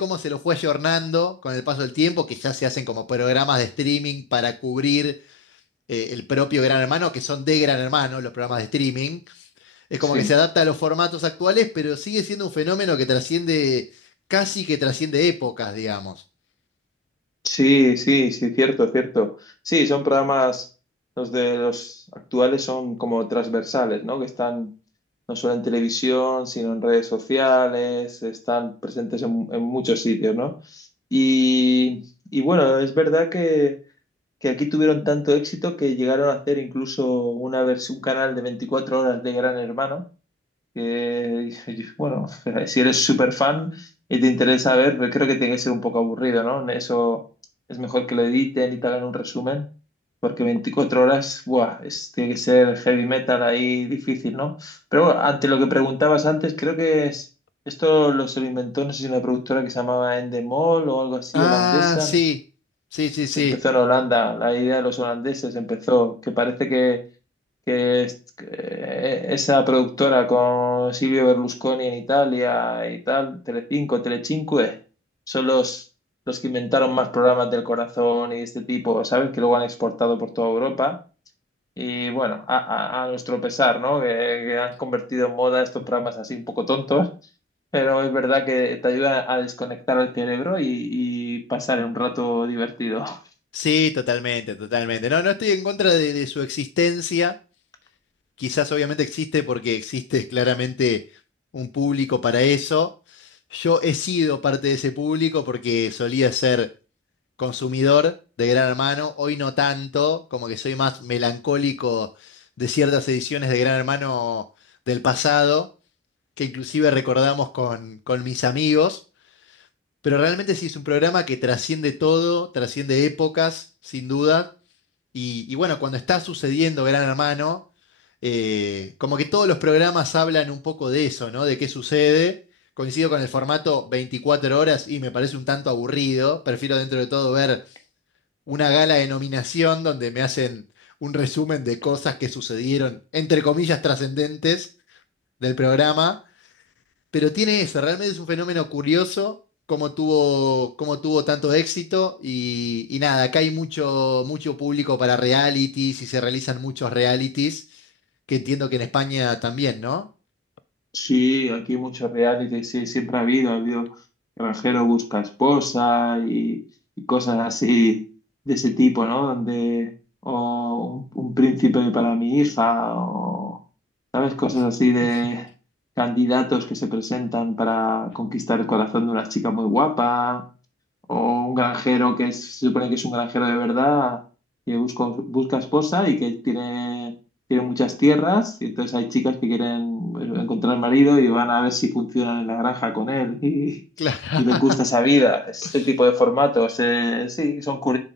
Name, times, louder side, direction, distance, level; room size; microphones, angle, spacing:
voice 1, 0.0-5.4 5.9-14.0 14.3-16.1 61.3-62.4 62.9-63.5 93.5-97.4 98.4-101.0 101.5-106.7 107.4-114.4 114.9-115.7 116.4-119.0 120.0-124.5 125.1-127.6 128.2-132.3 132.8-137.8 138.5-140.6 141.0-144.7 145.4-146.2 147.1-149.3 149.7-157.9 158.3-160.1 174.5-174.6 194.0-194.8 195.8-195.9, left 6 dB, 80° left, 0.4 m, -22 dB
voice 2, 17.4-19.3 19.7-20.6 21.2-22.0 22.3-24.7 25.3-30.5 31.1-32.0 32.3-33.8 34.4-40.0 40.8-47.2 47.7-49.6 50.2-57.2 57.8-62.2 63.4-67.0 67.7-68.1 68.4-74.8 75.3-75.8 76.3-81.0 81.8-87.1 87.7-93.2 160.9-163.9 164.4-166.6 167.1-168.0 168.5-169.9 170.2-173.6 174.1-175.5 176.0-180.5 181.1-184.2 184.7-187.2 187.5-193.8 194.4-198.0, left 1 dB, 20° left, 0.9 m, -21 dB
7.2 x 4.1 x 5.1 m
head